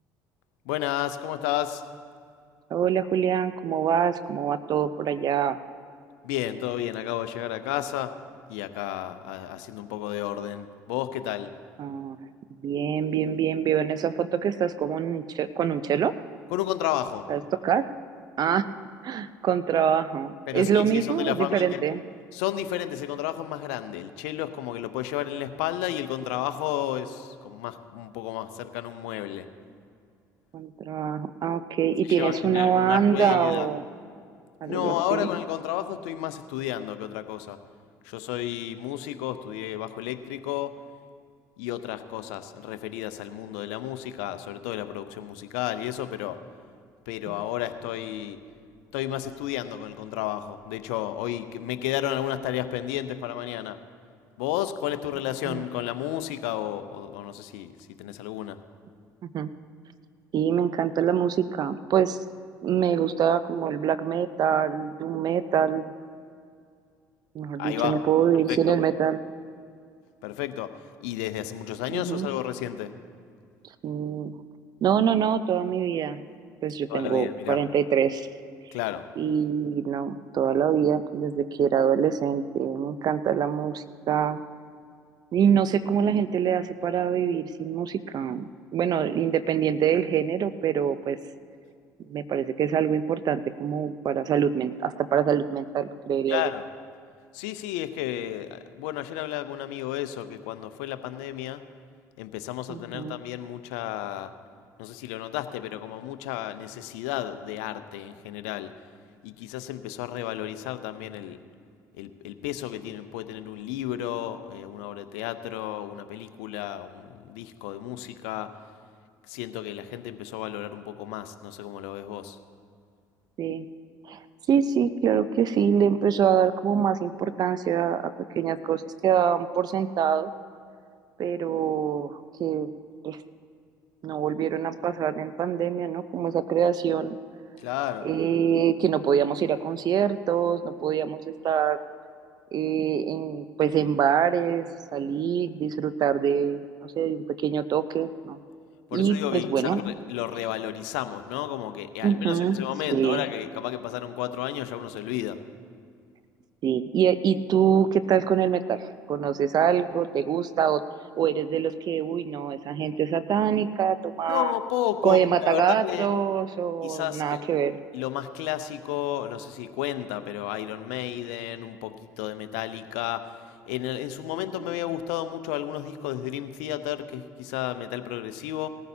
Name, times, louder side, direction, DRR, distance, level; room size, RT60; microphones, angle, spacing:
voice 1, 0.7-1.8 6.2-8.1 8.5-11.5 16.5-17.3 20.5-21.9 22.3-29.5 32.0-33.7 34.6-37.6 38.0-40.7 41.6-46.4 47.1-48.4 48.9-53.8 54.4-57.7 58.0-58.6 67.6-68.0 68.5-68.8 70.2-70.7 71.0-72.9 76.9-77.6 78.2-78.3 78.7-79.0 96.3-96.7 97.3-101.6 102.2-104.3 104.8-108.7 109.2-111.4 112.0-118.5 119.3-122.4 137.6-138.1 148.9-155.4 164.3-166.2 166.8-167.5 167.9-173.3 173.7-178.7, left 13 dB, 75° left, 11 dB, 0.7 m, -32 dB
voice 2, 2.7-5.6 11.8-12.2 12.6-16.1 17.3-17.9 18.4-18.7 19.0-22.0 30.5-33.8 34.6-35.3 47.3-47.4 55.4-55.6 59.2-59.5 60.3-62.2 62.6-65.9 67.3-69.2 71.9-72.3 73.8-74.4 74.8-76.2 76.6-78.3 79.2-84.4 85.3-91.2 92.1-96.5 102.7-103.1 123.4-123.6 124.1-124.2 124.5-130.3 131.2-132.7 133.0-133.2 134.0-137.2 138.0-141.2 141.4-141.8 142.5-148.4 148.9-149.8 152.0-152.6 152.9-153.2 156.6-160.8 161.2-164.5 165.0-167.8, right 8 dB, 50° right, 14 dB, 0.7 m, -25 dB
19.0 x 14.5 x 2.8 m, 2.2 s
hypercardioid pair, 65°, 9 cm